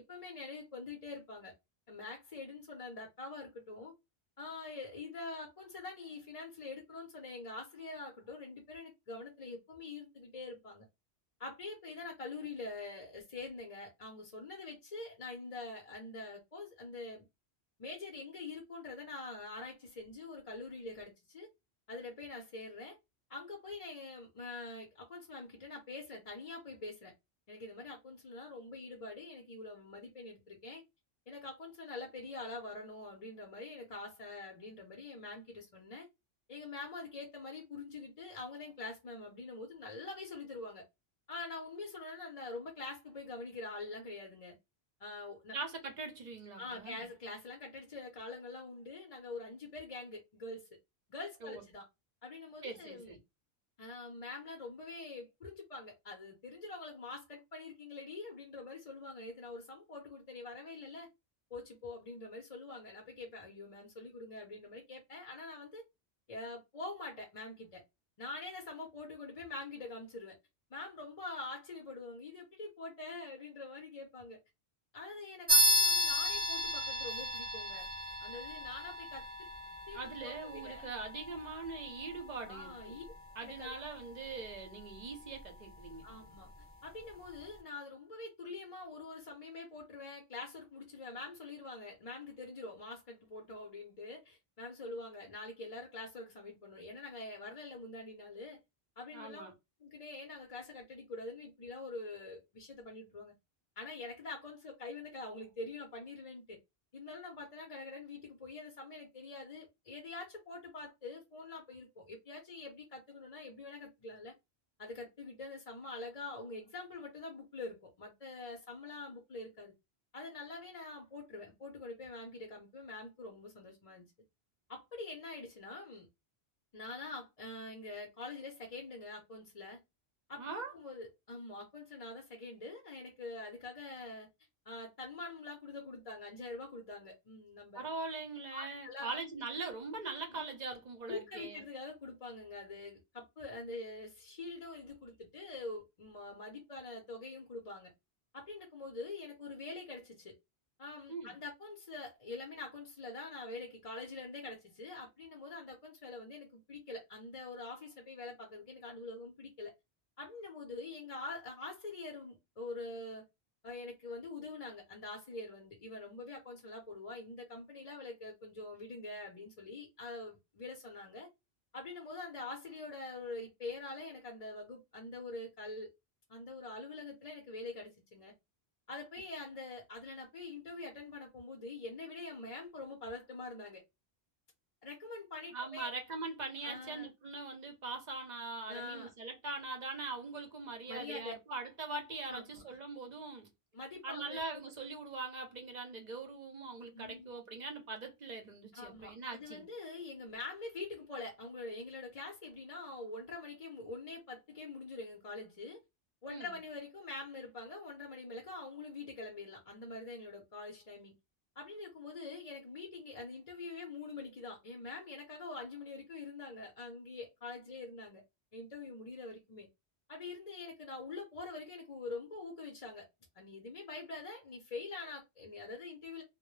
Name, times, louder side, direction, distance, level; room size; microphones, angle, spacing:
voice 1, 0.0-1.5 1.9-3.9 4.4-10.9 11.4-17.2 17.8-21.5 21.9-23.0 23.3-27.1 27.5-30.8 31.3-36.1 36.5-40.8 41.3-44.6 45.0-45.5 46.6-50.7 51.1-51.9 52.2-53.1 53.8-61.1 61.5-65.8 66.3-67.8 68.2-70.4 70.7-74.4 74.9-77.9 78.2-79.3 79.9-80.9 82.4-83.1 83.4-83.7 86.0-98.6 99.0-99.5 99.8-103.3 103.8-106.6 106.9-114.3 114.8-119.7 120.1-124.1 124.7-126.1 126.7-129.8 130.3-130.4 130.7-134.3 134.7-137.9 138.5-139.2 140.3-140.4 141.1-147.9 148.3-150.3 150.8-159.7 160.2-163.2 163.6-171.3 171.7-175.9 176.3-178.3 178.9-183.8 184.8-185.9 186.6-187.1 188.7-189.1 190.9-191.3 192.3-192.8 193.7-194.6 196.9-197.3 198.7-205.8 206.2-211.1 211.6-218.2 218.5-219.7 220.1-223.1 223.4-226.2, left 3 dB, 40° left, 0.7 m, -45 dB
voice 2, 45.5-47.1 51.4-51.6 52.6-53.2 79.9-83.0 83.4-86.0 99.1-99.5 130.4-130.7 137.7-141.6 151.1-151.4 185.5-193.5 194.0-199.6 206.3-206.5, right 3 dB, 50° right, 0.7 m, -42 dB
sound 1, 75.5-85.4, equal, 10° right, 0.7 m, -34 dB
2.1 x 2.1 x 3.0 m
omnidirectional pair, 1.1 m